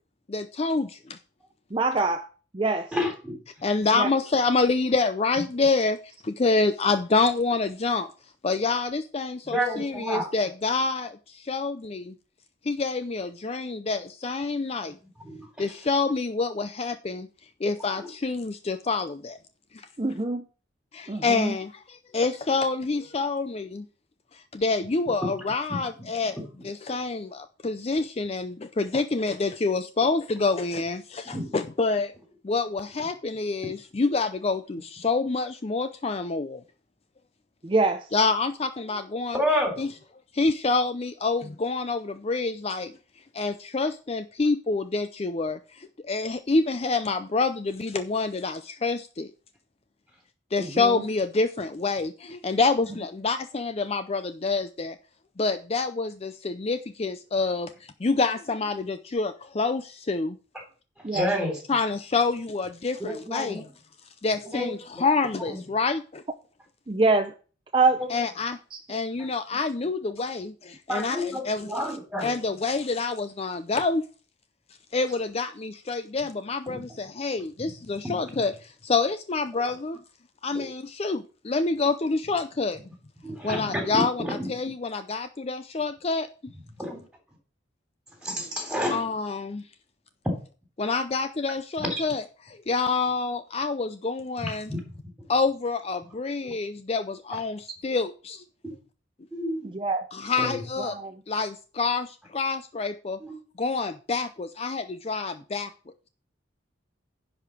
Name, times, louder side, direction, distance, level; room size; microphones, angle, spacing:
voice 1, 0.3-1.2 3.6-6.0 6.2-8.1 8.4-12.1 12.6-15.0 15.6-17.3 17.6-19.4 19.7-19.9 20.9-23.9 24.3-26.4 26.6-32.1 32.4-36.6 38.1-39.4 39.8-39.9 40.3-42.9 43.3-49.3 50.5-55.0 55.4-60.4 61.7-63.6 64.2-66.2 68.1-68.6 68.9-74.1 74.9-80.0 80.4-82.8 83.4-86.3 88.9-89.7 90.8-94.7 95.3-98.4 100.1-101.0 101.3-103.2 103.6-105.7, left 3 dB, 35° left, 0.5 m, -27 dB
voice 2, 1.7-2.3 2.5-3.0 4.0-4.1 20.0-20.4 21.1-21.6 37.6-38.1 50.6-51.0 61.0-61.3 66.9-67.3 67.7-68.0 68.7-68.8 99.6-100.1 100.8-101.2, right 3 dB, 25° right, 0.6 m, -25 dB
voice 3, 2.9-3.4 9.5-10.3 15.2-15.4 18.0-18.1 25.7-25.8 31.3-31.4 39.3-39.8 61.1-61.6 63.0-63.6 64.5-65.0 68.0-68.1 70.9-72.3 76.7-76.8 77.6-77.7 78.0-78.2 80.5-80.7 83.2-84.5 86.8-87.0 88.2-89.0 91.9-92.0 94.4-94.8 98.6-98.7 99.3-99.7 100.4-100.6 103.2-103.3, equal, 5° right, 3.3 m, -29 dB
10.5 x 5.0 x 6.0 m
head